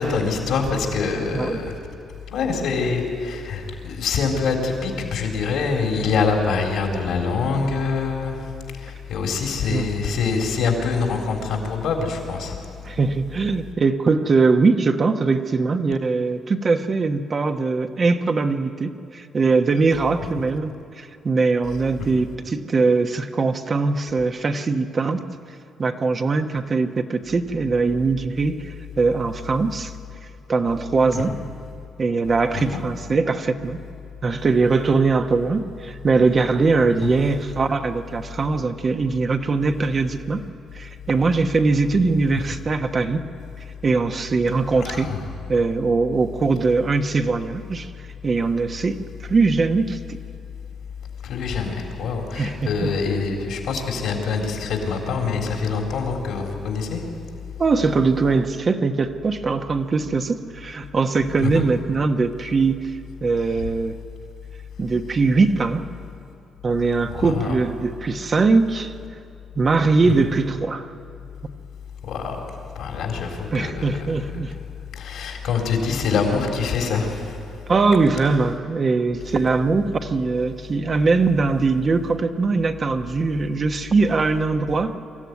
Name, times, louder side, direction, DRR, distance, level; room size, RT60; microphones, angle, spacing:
voice 1, 0.0-1.7 2.3-8.4 8.8-12.5 31.1-31.2 32.5-32.8 44.8-45.2 51.2-57.0 61.4-61.6 67.1-67.5 70.0-70.1 72.0-72.4 72.8-74.1 75.0-77.2, left 5 dB, 75° left, 1 dB, 4.0 m, -25 dB
voice 2, 1.2-1.7 9.7-9.9 12.8-25.3 25.8-29.9 30.5-31.4 32.0-33.8 34.2-40.5 40.7-43.3 43.8-45.1 45.5-47.9 48.2-50.0 52.3-52.9 57.6-62.9 63.2-63.9 64.8-65.9 66.6-68.9 69.5-70.9 73.5-74.5 77.7-84.9, right 4 dB, 40° right, 7 dB, 1.3 m, -21 dB
24.5 x 14.0 x 9.6 m, 2.6 s
cardioid pair, 90°, 0 cm